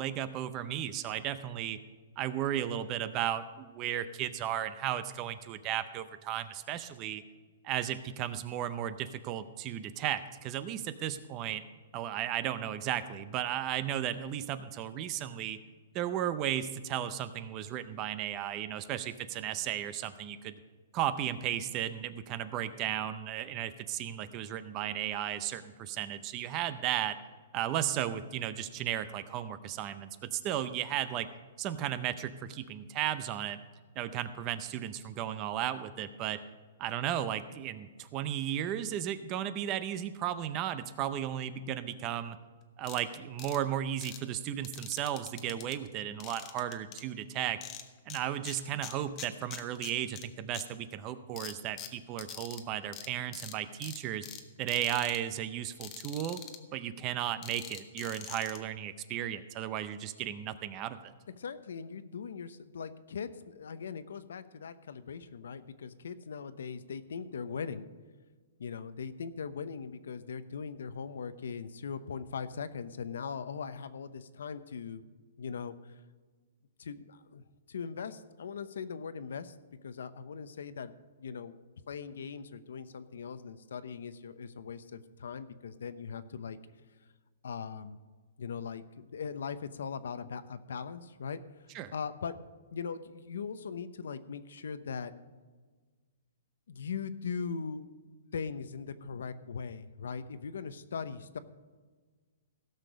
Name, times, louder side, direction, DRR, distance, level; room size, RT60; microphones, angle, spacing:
voice 1, 0.0-1.8 2.2-7.2 7.6-11.6 11.9-15.6 15.9-20.6 20.9-27.2 27.5-31.3 31.6-33.6 34.0-36.4 36.8-42.4 42.8-47.6 48.1-54.3 54.6-56.4 56.7-61.1 91.7-91.9, right 11 dB, 20° right, 13 dB, 0.5 m, -35 dB
sound 1, 42.9-43.0 43.4-43.6 44.0-44.2 44.6-45.7 46.2-47.0 47.6-48.2 48.4-50.2 50.5-50.6 51.4-52.6 52.9-53.1 53.3-53.5 53.8-54.4 54.7-55.2 55.8-56.6 57.4-58.6, left 9 dB, 20° left, 0.8 m, -44 dB
voice 2, 61.3-67.9 68.6-75.0 75.4-75.9 76.8-79.5 79.8-80.9 81.2-81.6 81.9-86.6 87.4-88.0 88.4-92.4 92.7-95.1 96.7-97.9 98.3-101.4, left 6 dB, 80° left, 13 dB, 0.8 m, -40 dB
16.5 x 6.7 x 5.1 m, 1.4 s
hypercardioid pair, 170°, 0 cm